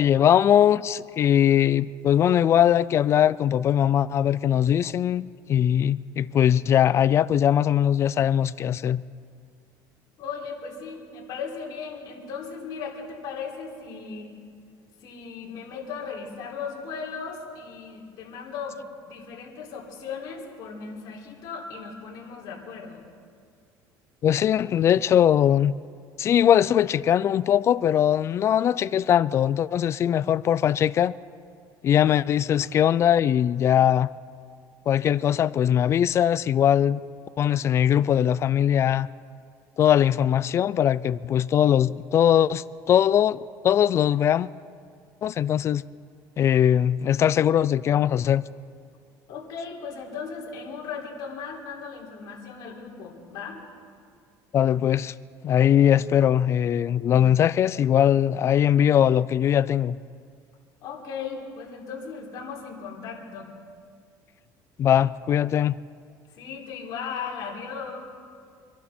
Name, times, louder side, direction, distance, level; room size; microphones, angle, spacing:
voice 1, 0.0-9.0 24.2-25.7 26.2-31.1 31.8-34.1 34.9-37.0 37.4-39.1 39.8-44.5 45.2-45.8 46.4-48.4 54.5-55.1 55.4-60.0 64.8-65.7, left 10 dB, 35° left, 0.3 m, -21 dB
voice 2, 10.2-14.3 15.0-18.8 19.1-23.0 49.3-53.6 60.8-63.5 66.3-68.0, left 5 dB, 55° left, 3.6 m, -37 dB
26.5 x 11.5 x 4.4 m
cardioid pair, 145°, 8 cm